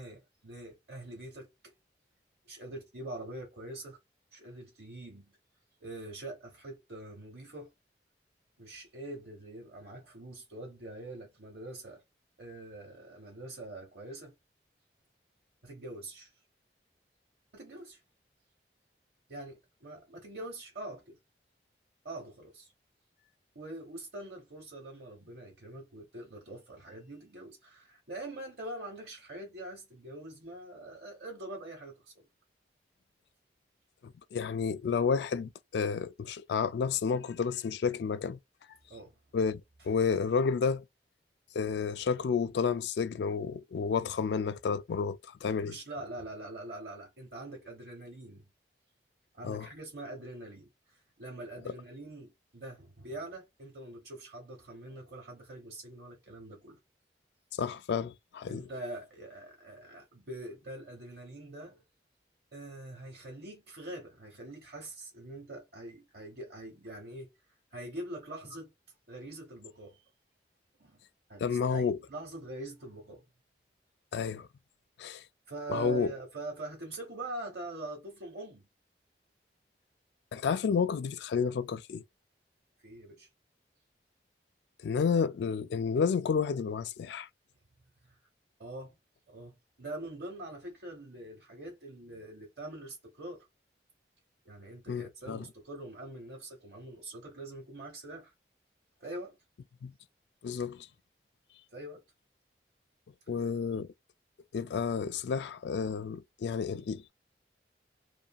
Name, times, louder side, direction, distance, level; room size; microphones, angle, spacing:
voice 1, 0.0-1.7 2.5-4.0 4.3-5.4 5.8-7.7 8.6-12.0 12.4-14.3 15.6-16.3 17.5-18.0 19.3-21.2 22.0-22.7 23.5-32.3 38.9-39.2 45.6-48.5 49.3-56.8 58.5-61.8 62.5-67.3 67.7-68.7 69.1-70.0 70.8-71.0 71.3-73.2 75.5-78.7 82.8-83.3 88.1-88.2 88.6-89.0 89.3-93.5 94.4-98.3 99.0-99.4 101.7-102.0, right 2 dB, 65° right, 1.0 m, -44 dB
voice 2, 34.0-38.4 39.3-40.8 41.5-45.8 49.4-49.7 57.6-58.7 71.4-72.0 74.1-74.5 75.0-75.2 75.7-76.1 80.3-82.0 84.8-87.3 94.9-95.4 99.8-99.9 100.4-100.8 103.3-103.9 104.5-107.1, left 6 dB, 75° left, 0.3 m, -31 dB
2.8 x 2.5 x 2.3 m
head